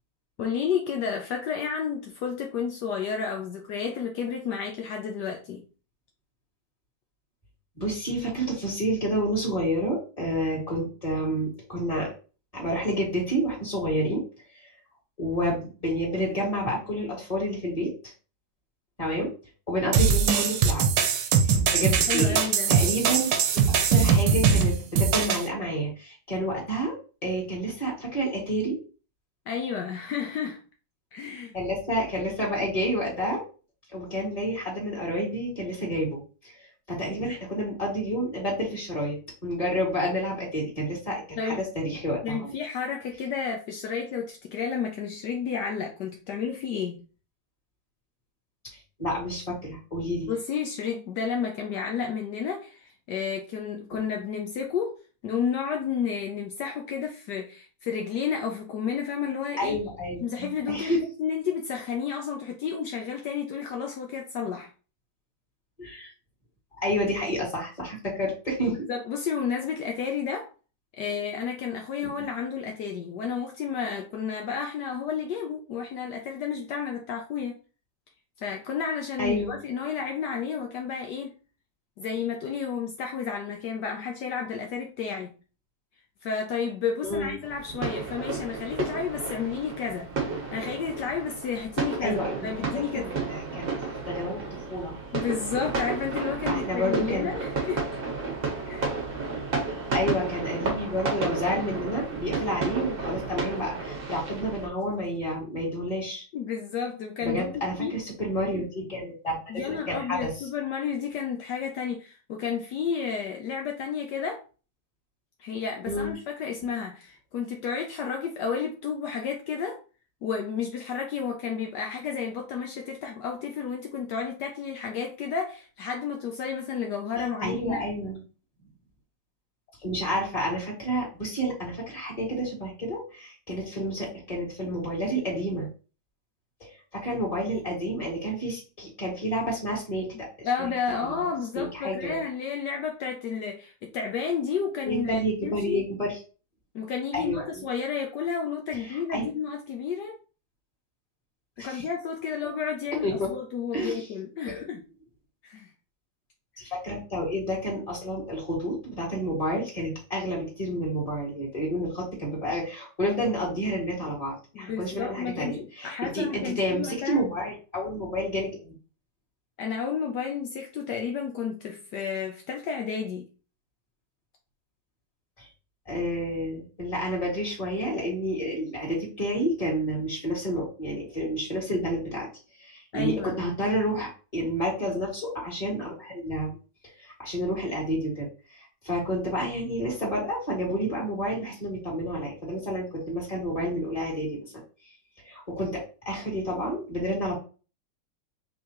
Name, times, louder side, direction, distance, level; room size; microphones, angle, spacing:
voice 1, 0.4-5.6 22.1-22.7 29.5-30.6 31.1-31.6 41.4-41.6 42.2-47.0 50.3-55.0 55.2-59.8 60.2-60.9 61.2-64.7 68.9-70.5 71.0-77.6 78.4-81.3 82.0-85.3 86.2-90.1 90.5-93.1 95.1-97.9 98.7-98.9 106.3-108.0 109.5-114.4 115.4-119.8 120.2-127.8 140.4-145.8 146.7-150.2 151.6-154.8 155.4-155.7 164.5-167.3 169.6-173.3 182.9-183.4, left 7 dB, 75° left, 1.2 m, -31 dB
voice 2, 7.8-12.1 12.5-14.2 14.6-14.7 15.2-17.9 19.0-19.3 19.7-20.9 21.4-22.4 22.7-27.0 27.2-28.8 31.5-33.4 33.9-39.2 39.4-42.5 49.0-50.3 59.6-61.0 65.8-66.1 66.8-68.7 72.2-72.3 79.2-79.5 87.0-87.3 92.0-92.5 92.9-93.7 94.1-95.0 96.5-97.3 99.9-106.2 107.2-110.3 115.9-116.1 127.4-128.2 129.8-135.7 136.9-140.3 140.6-140.7 141.0-141.2 141.6-142.2 144.8-146.2 147.1-147.7 148.9-149.3 151.6-151.8 153.0-153.3 153.7-154.1 156.6-168.7 175.4-175.5 175.9-182.3 182.6-186.6 187.0-194.4 195.2-197.3, equal, 20° left, 2.2 m, -30 dB
sound 1, 19.9-25.5, right 6 dB, 85° right, 1.4 m, -21 dB
sound 2, 87.4-104.7, right 4 dB, 40° right, 0.9 m, -32 dB
5.5 x 3.2 x 2.9 m
omnidirectional pair, 1.9 m